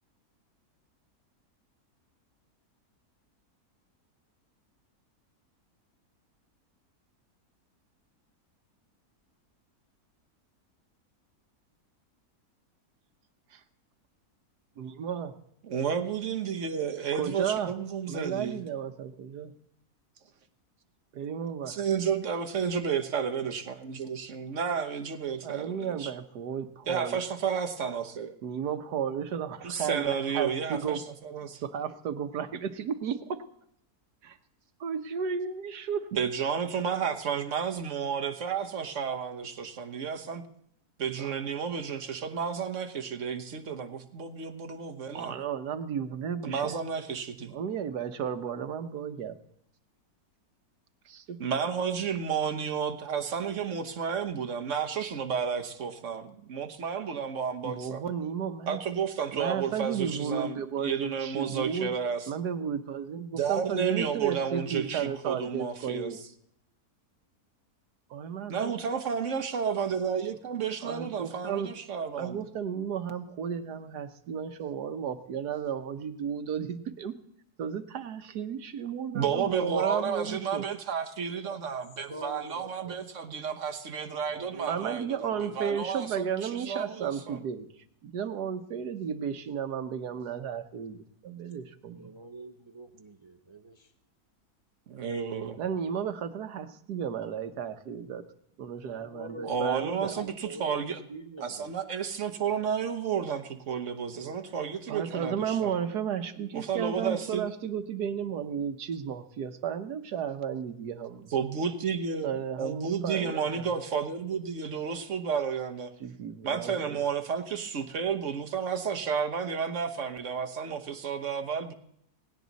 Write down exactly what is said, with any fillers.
نیما اونور بودیم دیگه. ادوارد چرا کجا؟ روم من زدی؟ ندیدم اصلا کجا. بریم اون اصلا ور. اینجا البته اینجا بهتره، ولش کن اینجا باشیم. نه اینجا بهتره، الان میرم ولش. بر وای یه پاره. هفتش نفر هستن آخه نیما پاره شدم تو خنده. سناریو، یه هستی هفتش گفت نفر تو هستن. هفته گفت رای بدیم نیما. آجی مگه میشد. به جان تو من حتما من از معارفه حتما شهروندش داشتم دیگه، اصلا به جون نیما به جون چشات مغزم نکشید، اگزیت دادم گفت با بیا برو با ولم، آره آدم دیوونه میشه. مغزم نکشیدی. ما میاری بچه ها رو بالا، من باگم. من حاجی مانیات حسن رو که مطمئن بودم، نقشاشون رو برعکس گفتم، مطمئن بودم با هم باکسم. بابا نیما من حتی گفتم تو من اصلا ابوالفضل دیدی ورود به چیزم یه بازی دونه چی بود. مذاکره من هست، به ورود بازی گفتم در تو نمی آوردم نمیتونستی اونجا کی هوتن رو کدوم تارگت مافی کنی. است. آره من نه اصلا هوتن رو فهمیدم شهرونده، در یکم بهش آره ندادم، فهمیدم گفتم من شهرونده. گفتم نیما هم خودت هم هستی، من شما رو مافیا ندارم. حاجی دو دادید بهم، تازه تأخیری شمردم بابا به قرآن باورم مجید من نمیشد. به تأخیری دادم، به والله من به دیدم هستی بهت رای داد و من من رای دیگه دادم، به آنفیر والله شد اصلا وگرنه چیز نبود میشستم تو اصلا. دک. دیدم آنفیره دیگه بشینم من بگم نه تأخیری گفتم ولش کن بابا. نیما یه دروغ میگه ولش. ای نه نیما به خاطر هستی به من رأی تأخیری داد، اونو شهروند داشت آره من اصلا به فهمیدم. تو تارگت، اصلا من اسم تو رو نیاوردم تو کل بازی، اصلا من تارگتی به آره تو تازه من نداشتم. معارفه مشکوکت گفتم بابا کردم، تو دستی رفتی گفتی بین مانی چیز مافیاست، فهمیدم شهروندی دیگه همون. خب بود دیگه، آره خب همون بود دیگه، مانی فهمیدم. گادفادر بود دیگه، درست بود برآینده. چی من دیوونه ترن است. معارفم که سوپر بود، گفتم اصلا شهروندی من نفهمیدم اصلا مافیا ساده اول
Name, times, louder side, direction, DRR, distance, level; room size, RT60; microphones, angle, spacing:
voice 1, 14.8-15.3 17.1-17.7 18.1-19.5 21.1-21.8 25.4-27.2 28.4-31.0 31.6-33.4 34.2-34.4 34.8-36.1 41.2-41.4 45.1-46.7 47.5-49.4 51.1-51.4 57.6-58.8 59.3-61.9 62.3-66.2 68.1-68.7 70.8-71.7 72.2-77.1 77.6-80.6 84.7-87.7 88.0-92.1 95.6-98.2 98.6-100.2 104.9-111.3 112.2-113.7 116.0-117.0, right 7 dB, 85° right, 9 dB, 1.5 m, -33 dB
voice 2, 15.6-18.6 21.7-26.1 26.9-28.3 29.6-31.6 36.1-40.4 41.0-45.3 46.4-47.5 51.4-58.0 58.7-62.3 63.3-66.1 68.5-72.4 79.1-87.4 94.9-95.6 99.4-101.0 101.4-105.7 106.5-107.4 111.3-115.9 116.4-121.7, right 6 dB, 55° right, 7 dB, 1.4 m, -32 dB
voice 3, 82.1-83.0 84.3-85.6 91.9-93.9 98.9-101.7, right 2 dB, 30° right, 5 dB, 0.5 m, -45 dB
18.5 x 16.5 x 4.1 m, 0.73 s
omnidirectional pair, 1.7 m